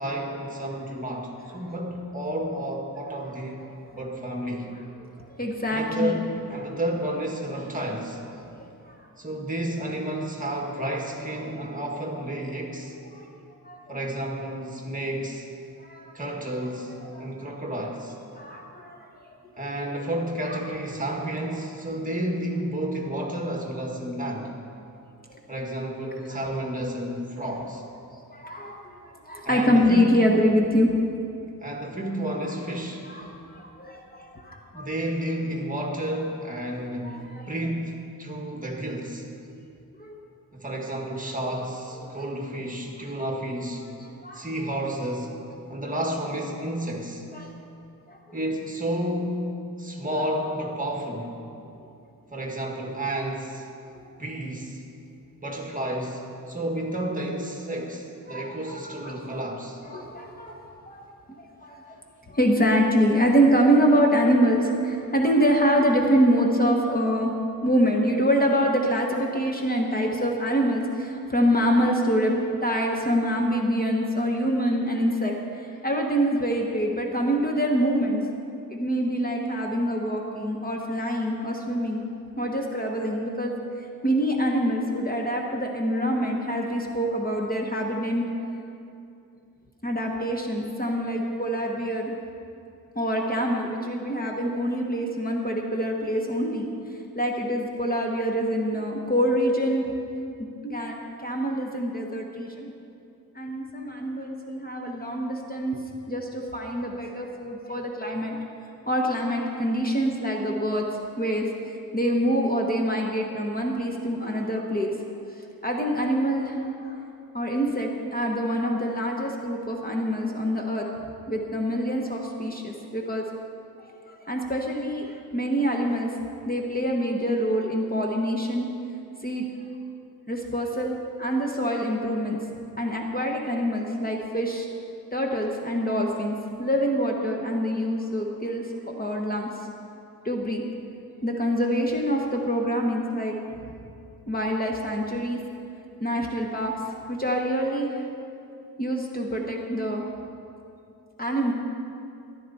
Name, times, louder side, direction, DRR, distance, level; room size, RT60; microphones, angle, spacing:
voice 1, 0.0-3.6 3.9-4.7 5.7-8.2 9.2-13.0 13.9-15.5 16.1-18.2 19.6-24.5 25.5-27.8 29.4-30.5 31.6-33.0 34.7-39.3 40.5-43.9 44.3-45.4 45.7-47.3 48.3-51.4 52.3-53.7 54.2-54.8 55.4-59.8, right 1 dB, 20° right, 1 dB, 1.6 m, -31 dB
voice 2, 5.0-6.2 8.6-9.0 13.1-13.3 13.6-13.8 15.8-16.2 17.1-17.3 18.3-19.0 19.3-19.4 20.5-20.6 25.3-25.4 26.1-26.2 28.3-28.8 29.0-30.9 33.1-34.9 37.0-37.4 40.0-40.2 44.2-44.4 47.3-47.5 48.1-48.4 53.8-54.0 58.3-59.5 59.8-61.1 61.4-61.8 62.3-72.4 72.6-75.3 75.8-78.2 78.7-82.0 82.4-83.5 84.0-88.2 89.8-92.1 92.9-96.7 97.1-99.8 100.4-101.0 101.2-102.7 103.3-105.8 106.1-108.4 108.9-110.9 111.2-111.5 111.9-114.9 115.6-117.0 117.3-120.9 121.3-123.3 123.8-126.2 126.5-128.7 129.2-129.4 130.3-132.4 132.8-134.7 135.1-138.7 139.0-139.5 140.2-140.6 141.2-143.4 144.3-145.4 146.0-148.1 148.8-150.0 151.2-151.5, equal, 25° left, 0 dB, 1.0 m, -25 dB
14.0 x 11.5 x 4.2 m, 2.6 s
wide cardioid pair, 105°, 37 cm